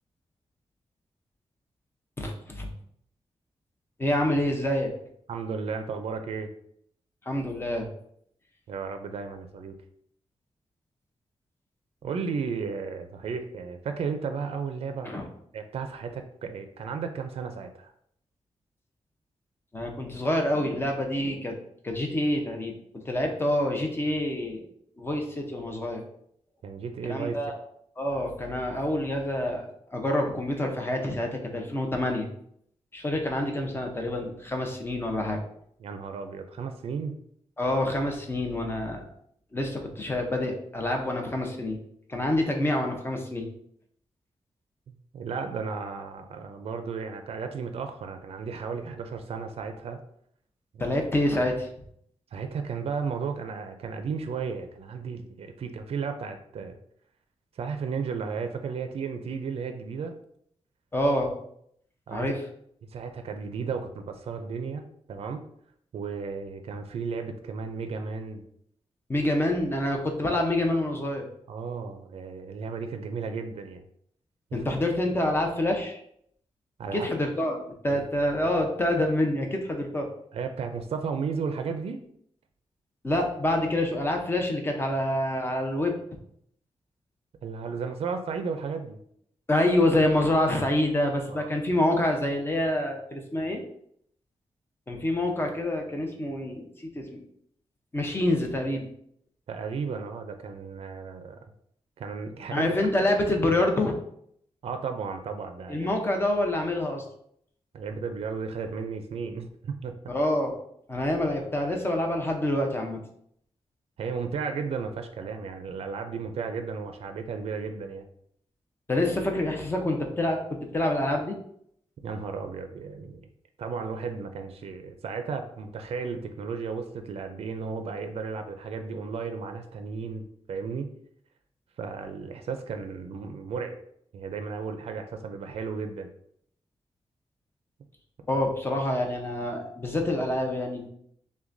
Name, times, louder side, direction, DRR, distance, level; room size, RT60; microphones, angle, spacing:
voice 1, 2.2-2.7 4.0-4.9 7.3-7.9 15.0-15.2 19.7-21.6 21.8-24.6 25.0-26.0 27.1-27.6 28.0-32.3 32.9-35.4 37.6-39.0 39.5-41.8 42.1-43.5 50.8-51.7 60.9-61.3 62.1-62.4 69.1-71.3 74.5-76.0 76.9-80.1 83.0-86.0 89.5-93.6 94.9-97.2 97.9-98.9 102.5-104.0 105.7-107.0 110.1-110.6 110.9-113.0 118.9-120.4 120.7-121.4 138.3-140.9, left 1 dB, 20° left, 2 dB, 0.6 m, -27 dB
voice 2, 5.3-6.5 8.7-9.8 12.0-15.3 15.5-17.9 26.6-27.4 35.8-37.2 45.1-50.0 52.3-56.8 57.6-60.1 62.1-62.3 62.9-64.8 65.1-65.4 65.9-68.4 71.5-73.8 74.5-74.6 76.8-77.1 77.9-78.0 80.3-82.0 87.4-89.0 91.3-91.5 99.5-101.4 102.0-102.7 104.6-105.9 107.7-110.0 114.0-118.1 122.0-123.3 123.6-130.9 131.8-133.8 134.1-136.1, right 5 dB, 65° right, 7 dB, 0.4 m, -34 dB
5.8 x 2.2 x 2.6 m, 0.68 s
wide cardioid pair, 155°, 11 cm